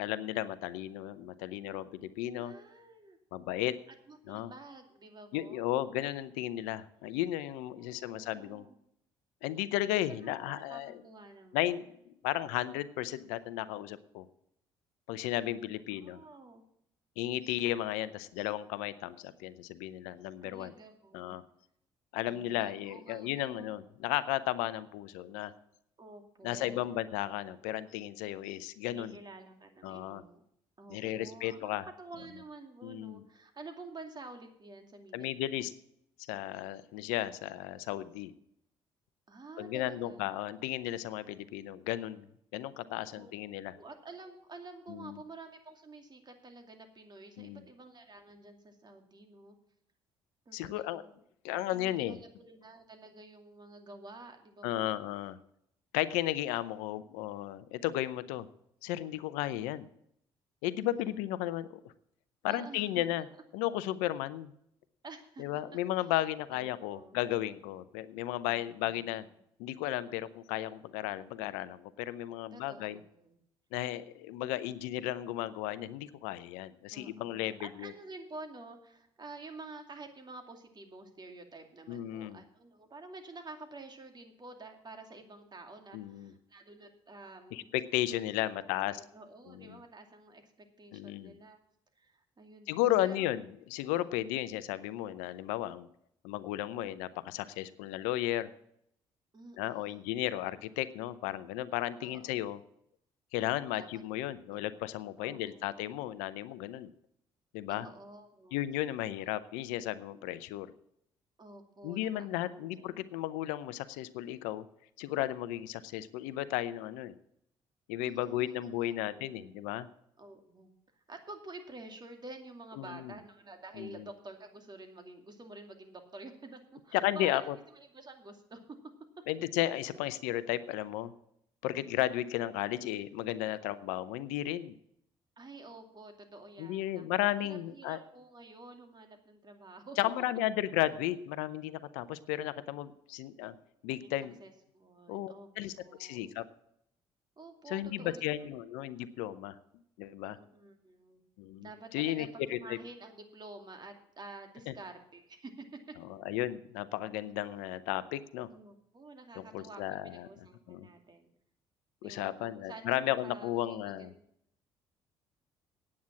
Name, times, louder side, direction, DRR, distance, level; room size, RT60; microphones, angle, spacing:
voice 1, 0.0-2.5 3.3-3.7 4.3-4.5 5.3-8.7 9.4-11.0 11.5-11.9 12.2-14.3 15.1-16.2 17.2-20.7 21.1-21.4 22.1-25.5 26.4-29.2 29.8-30.2 30.9-31.9 32.8-33.2 35.1-35.7 36.2-38.3 39.6-42.3 42.5-43.7 44.9-45.2 47.4-47.6 50.5-51.0 51.4-52.2 54.6-55.4 55.9-58.5 58.8-59.9 60.6-61.8 62.4-63.3 63.5-64.5 65.4-69.2 69.6-73.0 73.7-77.9 81.9-82.4 85.9-86.3 87.5-89.0 89.5-89.8 90.9-91.3 92.7-95.9 96.2-98.5 99.6-102.6 103.3-106.9 107.5-107.8 108.5-110.7 111.8-114.6 115.0-117.1 117.9-119.9 122.8-123.1 123.8-124.0 126.9-127.6 129.3-131.1 131.6-134.7 136.6-138.0 140.0-143.5 143.8-144.4 145.1-145.7 146.0-146.4 147.7-149.6 150.0-150.4 151.4-151.7 151.9-152.8 154.7-154.8 156.1-158.5 159.4-160.3 160.7-160.9 162.0-164.1, left 14 dB, 80° left, 15 dB, 0.6 m, -34 dB
voice 2, 2.3-3.2 4.1-5.6 7.8-8.8 10.1-11.8 16.0-16.6 20.4-21.4 22.3-23.8 26.0-26.8 28.8-30.4 30.8-35.6 39.3-40.2 43.1-43.3 43.7-49.6 50.5-51.1 51.7-55.0 60.8-61.0 62.4-63.1 65.0-65.4 66.5-67.1 68.4-69.3 72.5-73.4 76.9-87.7 88.1-88.2 88.5-91.6 92.0-93.3 99.3-100.1 102.0-102.5 103.8-103.9 104.1-104.8 105.2-105.8 107.7-108.6 109.0-109.3 111.4-112.9 118.0-119.5 120.2-127.5 127.7-128.6 129.9-130.0 135.4-140.0 143.8-144.1 144.4-145.5 145.8-146.2 147.4-148.5 150.3-151.2 151.6-156.0 158.5-161.3 162.0-164.2, right 2 dB, 35° right, 5 dB, 2.4 m, -50 dB
9.4 x 8.5 x 7.4 m, 0.74 s
hypercardioid pair, 55°, 13 cm